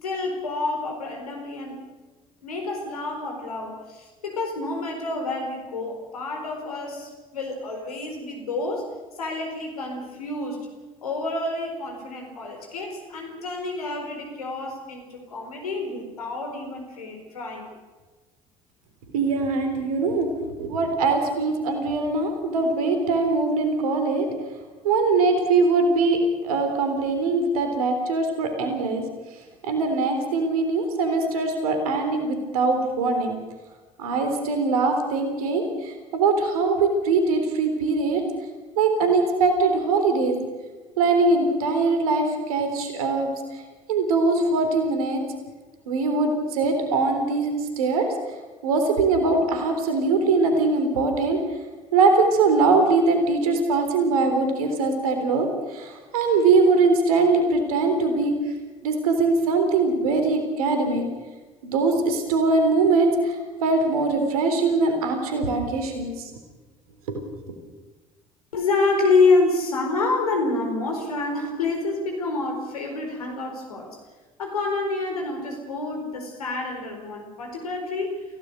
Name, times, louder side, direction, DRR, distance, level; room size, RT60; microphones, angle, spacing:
voice 1, 0.0-1.8 2.4-8.9 9.2-10.7 11.0-17.7 68.5-73.9 74.4-78.2, left 3 dB, 80° left, 3 dB, 4.6 m, -27 dB
voice 2, 19.1-24.3 24.8-26.2 26.4-29.0 29.7-33.4 34.0-38.2 38.8-40.4 41.0-43.3 43.9-45.2 45.9-48.1 48.6-51.4 51.9-55.5 55.7-58.3 58.8-61.0 61.7-63.3 63.6-66.1 67.1-67.2, right 3 dB, 75° right, 6 dB, 3.7 m, -22 dB
27.5 x 17.5 x 6.6 m, 1.3 s
figure-of-eight pair, 55°, 19 cm